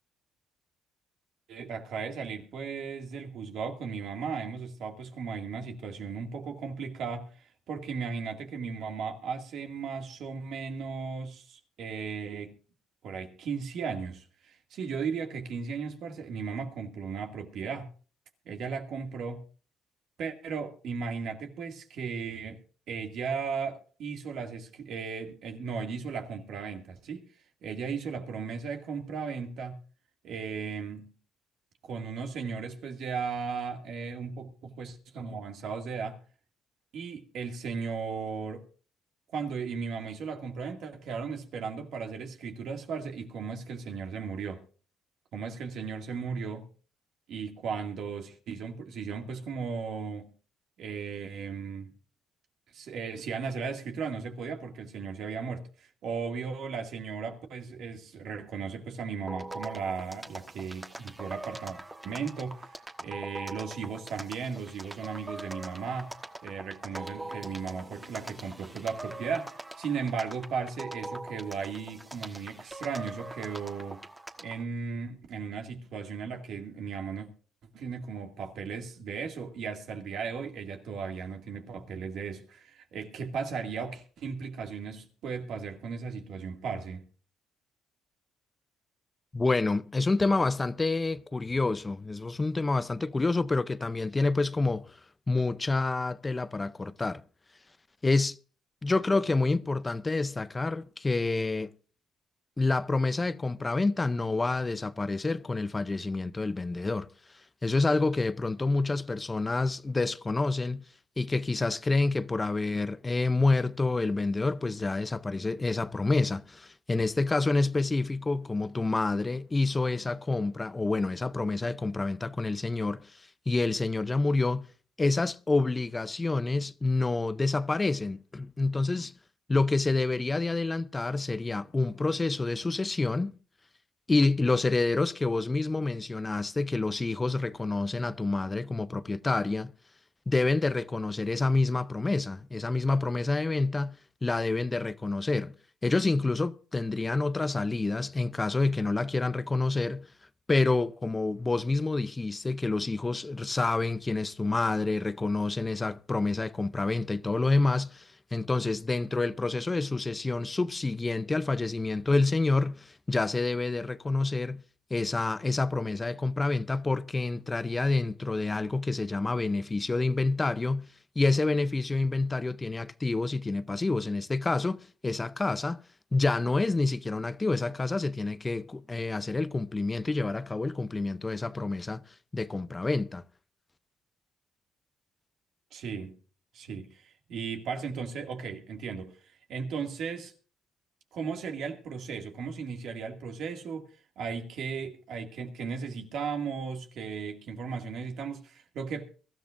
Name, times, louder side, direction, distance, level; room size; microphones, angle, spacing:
voice 1, 1.5-12.6 13.0-17.9 18.5-19.4 20.2-22.6 22.9-27.3 27.6-29.8 30.2-31.1 31.8-36.2 36.9-38.6 39.3-44.6 45.3-46.7 47.3-50.3 50.8-51.9 52.7-61.8 62.0-66.1 66.4-74.0 74.4-77.3 77.7-87.1 185.7-186.2 186.5-190.3 191.1-193.9 194.2-199.0, right 5 dB, 75° right, 2.2 m, -36 dB
sound 1, 59.3-74.6, right 2 dB, 15° right, 1.2 m, -42 dB
voice 2, 89.3-95.0 95.3-97.2 98.0-98.4 98.8-101.7 102.6-107.1 107.6-110.8 111.2-124.7 125.0-129.1 129.5-133.4 134.1-139.7 140.3-144.0 144.2-145.5 145.8-150.1 150.5-164.6 164.9-170.9 171.2-175.8 176.1-182.0 182.3-183.2, left 3 dB, 25° left, 0.5 m, -28 dB
23.5 x 13.0 x 2.6 m
cardioid pair, 90°, 0 cm